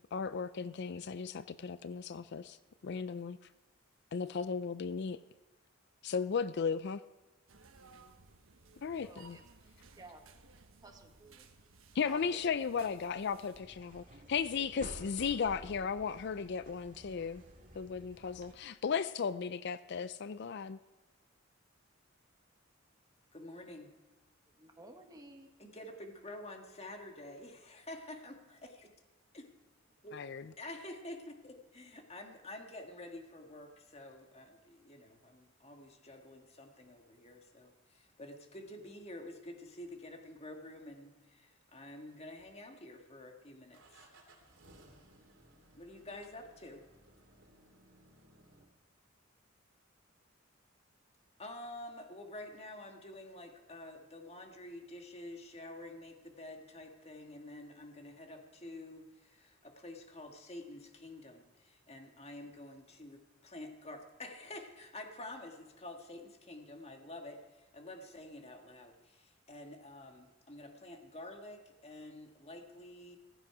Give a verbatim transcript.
artwork and things I just have to put up in this office randomly. And the puzzle will be neat. So wood glue, huh? All right then. Yeah, puzzle glue. Here, let me show you what I got. Here, I'll put a picture in of. Hey Z, because Z got here. I want her to get one too. The wooden puzzle. Bliss told me to get this. I'm glad. Good morning. Good morning. And get up and grow on Saturday. Tired. I'm I'm getting ready for work, so uh, you know I'm always juggling something over here. So, but it's good to be here. It was good to see the Get Up and Grow room, and I'm gonna hang out here for a few minutes. What are you guys up to? Um, well, right now I'm doing like uh, the laundry, dishes, showering, make the bed type thing, and then I'm gonna head up to a place called Satan's Kingdom, and I am going to plant gar- I promise, it's called Satan's Kingdom. I love it. I love saying it out loud. And um, I'm going to plant garlic and likely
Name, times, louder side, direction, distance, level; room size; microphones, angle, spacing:
voice 1, 0.1-2.6 2.8-3.4 4.1-5.2 6.0-7.0 8.8-9.4 12.0-17.4 17.7-20.8 30.1-30.5, left 6 dB, 55° left, 0.4 m, -36 dB
sound 1, 7.5-13.6, right 3 dB, 85° right, 1.2 m, -59 dB
voice 2, 9.0-9.4 10.0-10.2 10.8-11.5 12.0-12.3 24.6-25.5, right 2 dB, 20° right, 1.6 m, -54 dB
sound 2, 13.5-18.5, right 1 dB, 40° right, 2.0 m, -52 dB
voice 3, 23.3-23.9 25.6-28.9 29.3-29.4 30.0-30.2 30.6-44.1 45.7-46.8 51.4-63.2 63.5-73.2, left 1 dB, 30° left, 1.8 m, -49 dB
sound 3, 42.4-43.1 43.7-48.6, right 1 dB, 65° right, 3.0 m, -62 dB
15.5 x 15.0 x 4.9 m
head